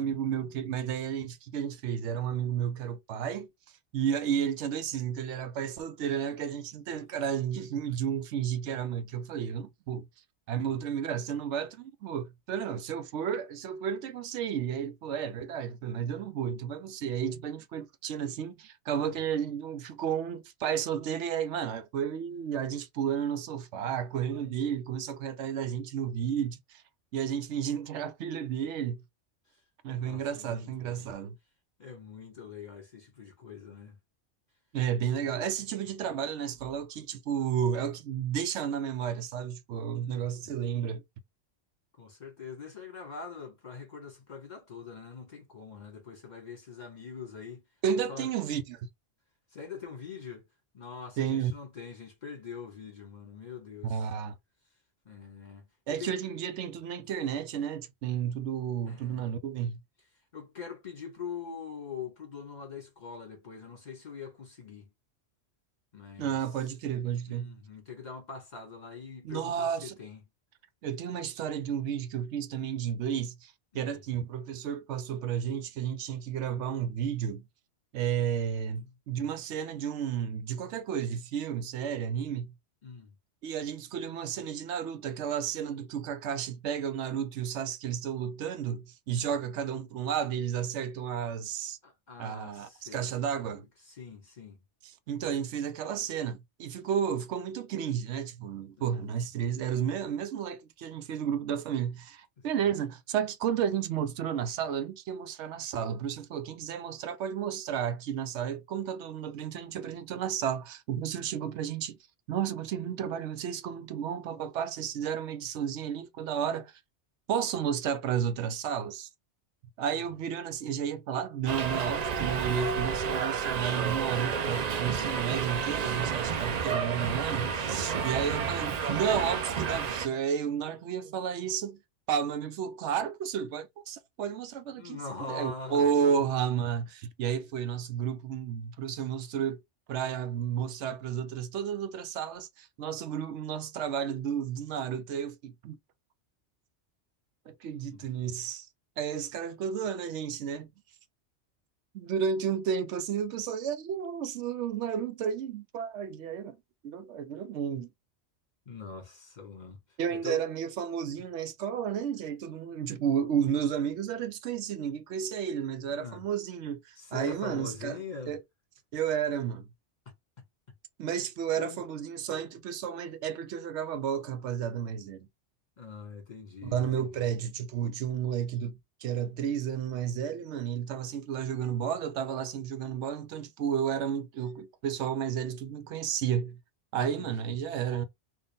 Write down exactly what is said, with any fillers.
amigo meu que, mas daí a gente, o que que a gente fez? Era um amigo meu que era o pai, e, e ele tinha dois filhos, então ele era pai solteiro, né? Porque a gente não teve coragem de, de um fingir que era mãe, que eu falei, eu não vou. Aí meu outro amigo, ah, você não vai, eu também não vou. Eu falei, não, se eu for, se eu for, não tem como você ir. E aí ele falou, é, é verdade. Eu falei, mas eu não vou, então vai você. Aí, tipo, a gente ficou discutindo assim, acabou que a gente não- ficou um pai solteiro, e aí, mano, aí foi a gente pulando no sofá, correndo dele, começou a correr atrás da gente no vídeo, e a gente fingindo que era filho dele. Mas foi Nossa, engraçado, foi engraçado. é muito legal esse tipo de coisa, né? É bem legal. Esse tipo de trabalho na escola é o que, tipo, é o que deixa na memória, sabe? Tipo, é um negócio que você lembra. Com certeza. Deixa aí gravado pra recordação pra vida toda, né? Não tem como, né? Depois você vai ver esses amigos aí. Eu Você ainda fala, tenho vídeo. você ainda tem um vídeo? Nossa, a gente Tenho. não tem, a gente perdeu o vídeo, mano. Meu Deus. Ah, É, eu é que tenho, hoje em dia tem tudo na internet, né? Tipo, tem tudo, tudo na nuvem. eu quero pedir pro, pro dono lá da escola depois. Eu não sei se eu ia conseguir, Ah, pode mas crer, pode crer. uhum, tem que dar uma passada lá e perguntar se Nossa, tem. eu tenho uma história de um vídeo que eu fiz também de inglês, que era assim, o professor passou pra gente que a gente tinha que gravar um vídeo é, de uma cena de um, de qualquer coisa, de filme, série, anime, Hum, e a gente escolheu uma cena de Naruto, aquela cena do que o Kakashi pega o Naruto e o Sasuke, eles estão lutando, e joga cada um para um lado, e eles acertam as, ah, a- as caixas sei. d'água. Sim, sim. Então, a gente fez aquela cena. E ficou, ficou muito cringe, né? Tipo, porra, Uhum, nós três, era os me mesmo moleque que a gente fez o grupo da família. sim. Beleza. Só que quando a gente mostrou na sala, eu não queria mostrar na sala. O professor falou, quem quiser mostrar, pode mostrar aqui na sala. E como tá todo mundo apresentando, a gente apresentou na sala. O professor chegou pra gente, nossa, gostei muito do trabalho de vocês, ficou muito bom, papapá, vocês fizeram uma ediçãozinha ali, ficou da hora. Posso mostrar para as outras salas? Aí eu virando assim, eu já ia falar, não, né? Óbvio que não, eu ia mostrar nosso trabalho de Naruto para o ensino médio inteiro, a gente acha que estava terminando o ano. E aí eu falei, não, óbvio que não, professor. Aí na hora que eu ia falar isso, pá, o meu amigo falou, claro, professor, pode mostrar, pode mostrar para quem que você quiser. Eu, Nossa. porra, mano. E aí foi, nosso grupo, o professor mostrou para mostrar para as outras, todas as outras salas, nosso grupo, nosso trabalho do, do Naruto. Aí eu fiquei, não acredito nisso. Aí os caras ficam zoando a gente, né? Durante um tempo, assim, o pessoal, e aí, os, os Naruto aí, pá, e aí, mano, virou, virou meme. Nossa, mano. Eu ainda era Então, meio famosinho na escola, né? E aí todo mundo, tipo, os meus amigos eram desconhecidos, ninguém conhecia ele, mas eu era ah, famosinho. você era Aí, mano, os caras, famosinho? eu era, mano. Mas, tipo, eu era famosinho só entre o pessoal mais. É porque eu jogava bola com a rapaziada mais velha. Ah, entendi, Lá no meu entendi. prédio, tipo, tinha um moleque do, que era três anos mais velho, mano, e ele tava sempre lá jogando bola, eu tava lá sempre jogando bola, então, tipo, eu era muito, eu- o pessoal mais velho tudo me conhecia. Aí, mano, aí já era.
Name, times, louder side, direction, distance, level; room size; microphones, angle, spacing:
voice 1, 0.0-3.5 3.9-10.1 10.5-26.8 27.1-29.0 29.8-31.4 34.7-41.0 47.8-48.9 51.2-51.5 53.8-54.3 55.9-59.8 66.2-67.6 69.2-69.9 70.8-77.4 77.9-82.5 83.4-91.8 92.2-93.7 95.1-112.0 112.3-116.8 117.3-119.1 119.8-131.8 132.1-135.0 135.3-139.6 139.9-145.8 147.5-148.7 149.0-150.7 151.9-156.6 156.8-157.9 160.0-168.4 168.9-169.7 171.0-175.3 176.6-186.6 186.9-188.1, right 8 dB, 85° right, 0.9 m, -32 dB
voice 2, 29.9-31.1 31.8-34.0 40.0-40.5 42.0-47.6 48.1-48.3 49.5-50.4 50.7-54.1 55.1-56.3 58.9-59.3 60.3-64.9 65.9-66.4 67.3-70.2 73.7-74.0 78.8-78.9 82.8-83.2 89.1-89.3 91.8-93.2 93.5-94.6 98.8-99.2 102.6-102.7 122.7-122.9 127.8-128.0 134.8-135.9 136.2-136.3 147.9-148.0 158.7-159.8 160.1-160.4 165.9-166.2 167.0-168.3 171.6-171.8 175.8-177.3 187.0-187.3, left 5 dB, 40° left, 1.9 m, -43 dB
Subway metro underground, 121.5-130.1, right 6 dB, 50° right, 0.5 m, -30 dB
3.9 x 2.5 x 3.6 m
omnidirectional pair, 1.2 m